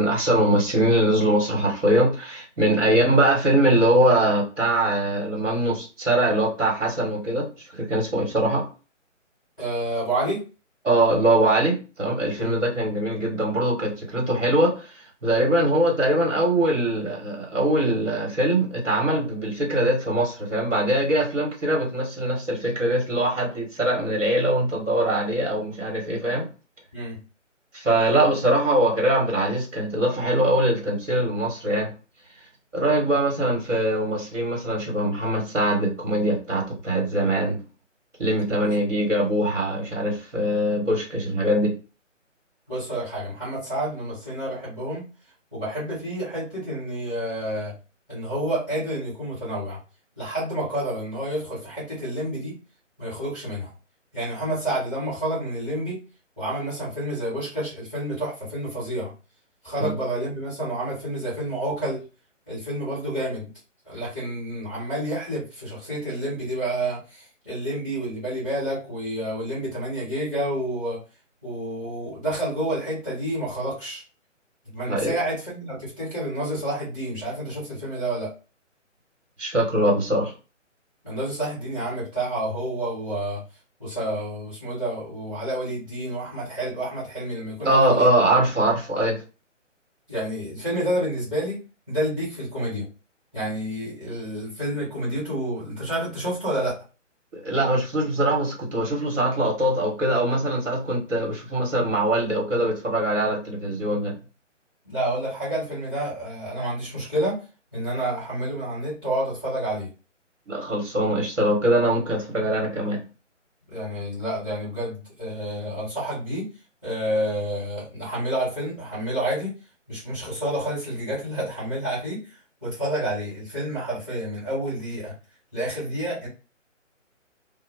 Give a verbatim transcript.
من أحسن الممثلين اللي نزلوا مصر حرفيا، من أيام بقى فيلم اللي هو بتاع آه، لما ابنه اتسرق، اللي هو بتاع حسن وكده، مش فاكر كان اسمه ايه بصراحة. آه، ابو علي. اه اللي هو أبو علي. تمام، الفيلم ده كان جميل جدا برضه، كانت فكرته حلوة. وتقريبا هو تقريبا أول آه، أول فيلم اتعمل ب- بالفكرة ديت في مصر، فاهم؟ بعدها جه أفلام كتيرة بتمثل نفس الفكرة ديت، اللي هو حد يتسرق من العيلة وأنت تدور عليه أو مش عارف ايه، فاهم؟ مم. فلا بصراحة هو كريم عبد العزيز كانت إضافة حلوة أوي للتمثيل المصري يعني. رأيك بقى مثلا في ممثلين مثلا شبه محمد سعد، الكوميديا بتاعته بتاعت زمان، ليمي تمانية جيجا، بوحة، مش عارف آه، بوشكاش، الحاجات دي. بص لك حاجه، محمد سعد من الممثلين اللي انا بحبهم، وبحب فيه حته ان آه، ان هو قادر انه يكون متنوع، لحد ما قرر ان هو يدخل في حته الليمبي دي ما يخرجش منها. يعني محمد سعد لما خرج من الليمبي وعمل مثلا فيلم زي بوشكاش، الفيلم تحفه، فيلم فظيع. خرج مم. بره الليمبي مثلا وعمل فيلم زي فيلم عوكل، الفيلم برضه جامد. لكن عمال يحلب في شخصيه الليمبي دي بقى، الليمبي واللي بالي بالك و- والليمبي تمانية جيجا، ودخل جوه الحته دي ما خرجش. من حقيقة. ساعه فيلم لو تفتكر الناظر صلاح الدين، مش عارف انت شفت الفيلم ده ولا لا. مش فاكره لا بصراحة. الناظر صلاح الدين يا عم، بتاعه هو و... وس... واسمه إيه ده، وعلاء ولي الدين واحمد حلمي، واحمد حلمي لما يكون علاء اه ولي اه، الدين. عارفه عارفه، ايوه. يعني الفيلم ده أنا بالنسبه لي ده البيك في الكوميديا. يعني الفيلم كوميديته، انت مش عارف انت شفته ولا لا. لا ما شفتوش بصراحة، بس كنت بشوف له ساعات لقطات او كده، او مثلا ساعات كنت بشوفه مثلا مع والدي او كده بيتفرج عليه على التلفزيون يعني. لا اقول لك حاجه، الفيلم ده آه، انا ما عنديش مشكله ان انا احمله من على النت واقعد اتفرج عليه. لا خلصانة قشطة، لو كده انا ممكن اتفرج عليه انا كمان. يعني لا ده يعني بجد آه انصحك بيه. آه نحمله على الفيلم، حمله عادي، مش مش خساره خالص الجيجات اللي هتحملها عليه. واتفرج عليه الفيلم حرفيا من اول دقيقه لاخر دقيقه.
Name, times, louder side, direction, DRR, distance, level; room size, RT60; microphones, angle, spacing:
voice 1, 0.0-8.6 10.8-26.5 27.7-31.9 32.7-37.6 38.2-41.7 59.8-60.0 74.9-75.1 79.4-80.3 87.6-89.2 97.3-104.1 110.5-113.0, right 1 dB, 70° right, 0 dB, 1.2 m, -22 dB
voice 2, 9.6-10.4 12.4-12.5 26.9-27.2 38.6-38.7 42.7-45.0 45.5-47.8 48.1-49.8 50.2-52.6 53.0-53.7 54.1-56.0 56.4-59.1 59.6-62.0 62.5-63.5 63.9-71.0 71.4-74.0 74.6-78.3 81.0-83.4 83.8-88.1 90.1-91.6 91.9-92.9 93.3-96.8 104.8-107.4 107.7-109.9 113.7-116.5 116.8-119.5 119.9-122.2 122.6-125.1 125.5-126.3, right 1 dB, 5° right, -7 dB, 0.7 m, -29 dB
2.1 x 2.0 x 3.2 m, 0.33 s
figure-of-eight pair, 145°, 38 cm